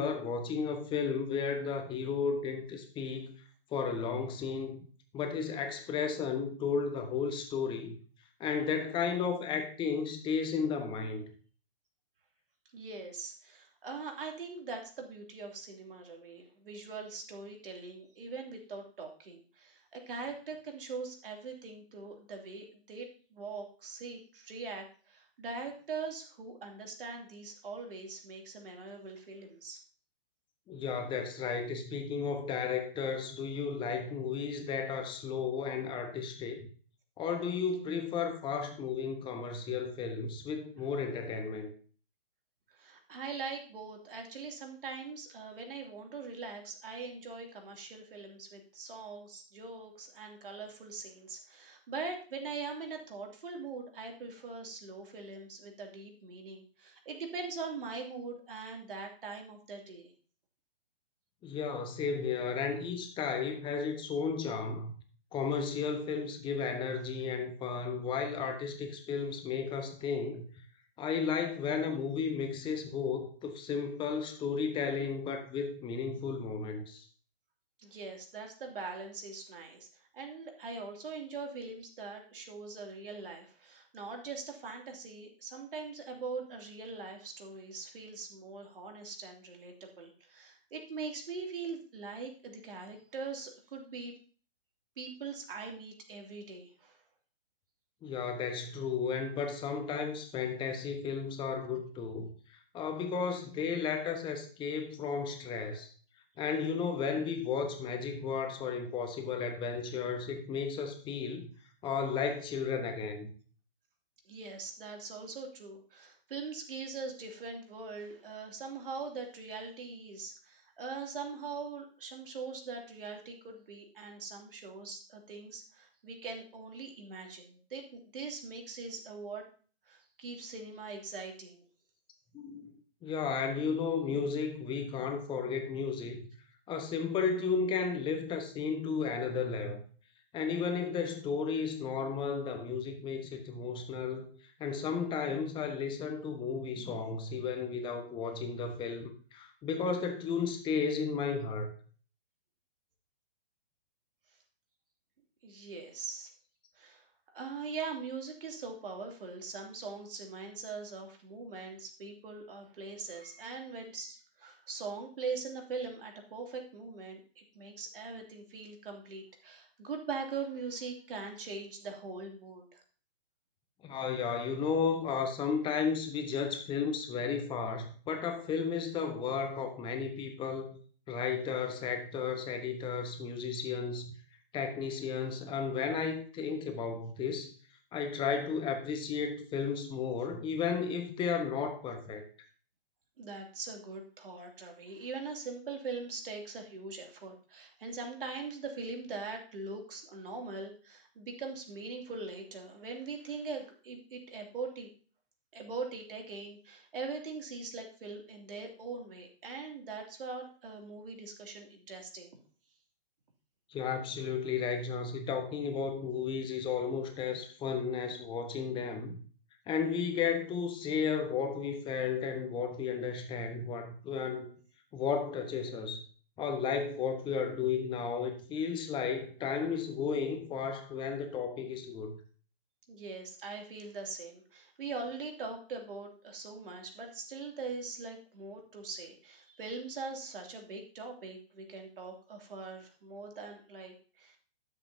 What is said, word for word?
watching a film where the hero didn't speak for a long scene, but his expression told the whole story, and that kind of acting stays in the mind. Yes, uh, I think that's the beauty of cinema, Ravi. Visual storytelling, even without talking. A character can show everything through the way they walk, sit, react. Directors who understand these always makes a memorable films. Yeah, that's right. Speaking of directors, do you like movies that are slow and artistic, or do you prefer fast-moving commercial films with more entertainment? I like both. Actually, sometimes uh, when I want to relax, I enjoy commercial films with songs, jokes, and colorful scenes. But when I am in a thoughtful mood, I prefer slow films with a deep meaning. It depends on my mood and that time of the day. Yeah, same here. And each type has its own charm. Commercial films give energy and fun, while artistic films make us think. I like when a movie mixes both the simple storytelling but with meaningful moments. Yes, that's the balance is nice. And I also enjoy films that shows a real life, not just a fantasy. Sometimes about a real life stories feels more honest and relatable. It makes me feel like the characters could be peoples I meet every day. Yeah, that's true. And but sometimes fantasy films are good too, uh, because they let us escape from stress. And you know, when we watch Magic Words or Impossible Adventures, it makes us feel uh, like children again. Yes, that's also true. Films gives us different world. Uh, somehow that reality is. Uh, somehow some shows that reality could be, and some shows uh, things we can only imagine. They, this mix is uh, what keeps cinema exciting. Yeah, and you know, music, we can't forget music. A simple tune can lift a scene to another level. And even if the story is normal, the music makes it emotional. And sometimes I listen to movie songs even without watching the film because the tune stays in my heart. Yes. Uh, yeah, music is so powerful. Some songs reminds us of moments, people, or places, and when s- song plays in a film at a perfect moment, it makes everything feel complete. Good background music can change the whole mood. Uh, yeah, you know, uh, sometimes we judge films very fast, but a film is the work of many people, writers, actors, editors, musicians, technicians. And when I think about this, I try to appreciate films more, even if they are not perfect. That's a good thought, Ravi. Even a simple film takes a huge effort, and sometimes the film that looks normal becomes meaningful later. When we think ag- it it about it about it again, everything sees like film in their own way, and that's what a movie discussion interesting. You're absolutely right, Jhansi. Talking about movies is almost as fun as watching them. And we get to share what we felt and what we understand, what and what touches us. Or like what we are doing now. It feels like time is going fast when the topic is good. Yes, I feel the same. We already talked about uh, so much, but still there is like more to say. Films are such a big topic. We can talk uh, for more than like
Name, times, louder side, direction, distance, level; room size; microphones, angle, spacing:
voice 1, 0.0-3.3 3.7-4.8 5.1-8.0 8.4-11.2 30.7-36.7 37.2-41.7 61.4-64.9 65.3-70.5 71.0-77.1 98.0-105.9 106.4-111.5 111.8-113.3 132.3-136.3 136.7-139.8 140.3-151.7 173.8-180.8 181.1-184.1 184.5-187.5 187.9-192.2 213.7-219.2 219.7-224.5 224.9-226.0 226.4-232.2, left 6 dB, 15° left, 1.3 m, -34 dB
voice 2, 12.7-29.8 42.7-60.1 77.8-94.1 95.0-97.0 114.3-129.4 129.9-131.6 155.4-156.3 156.8-157.0 157.3-172.8 193.2-204.9 205.5-212.4 232.9-244.4, right 4 dB, 60° right, 2.8 m, -42 dB
12.0 x 7.4 x 2.8 m
figure-of-eight pair, 130°, 31 cm